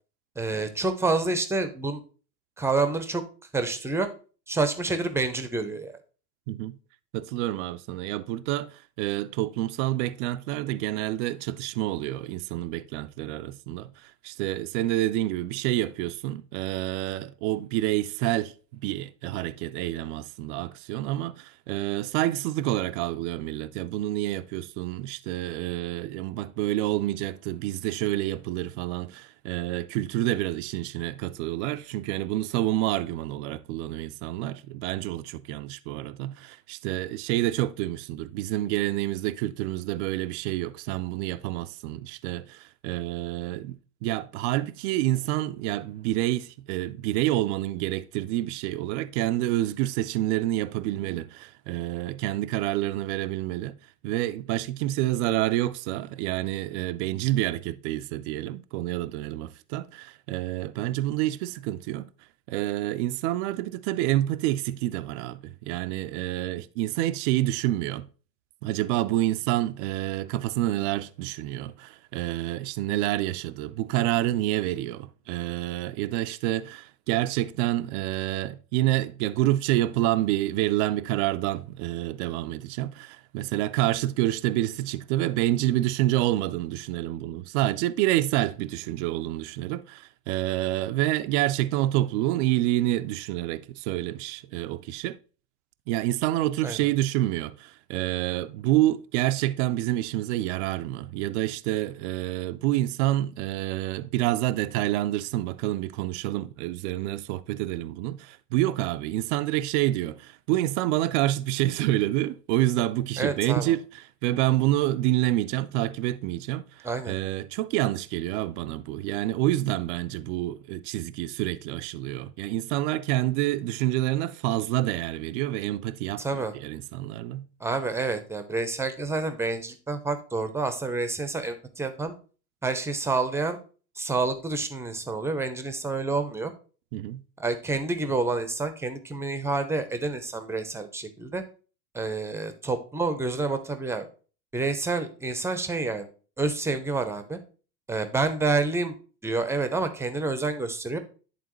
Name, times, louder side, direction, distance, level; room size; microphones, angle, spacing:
voice 1, 0.4-2.0 2.6-3.2 3.5-4.1 4.5-5.9 96.6-96.9 113.2-113.8 116.8-117.2 126.2-126.5 127.6-132.2 132.6-133.6 134.0-136.5 137.4-141.4 141.9-144.1 144.5-146.1 146.4-147.4 147.9-149.0 149.2-151.0, right 3 dB, 5° right, 0.6 m, -28 dB
voice 2, 6.5-6.8 7.1-53.8 54.0-62.1 62.5-68.1 68.6-95.2 95.9-127.5 136.9-137.2, right 15 dB, 50° right, 0.4 m, -28 dB
11.0 x 3.6 x 3.0 m
hypercardioid pair, 105°, 48 cm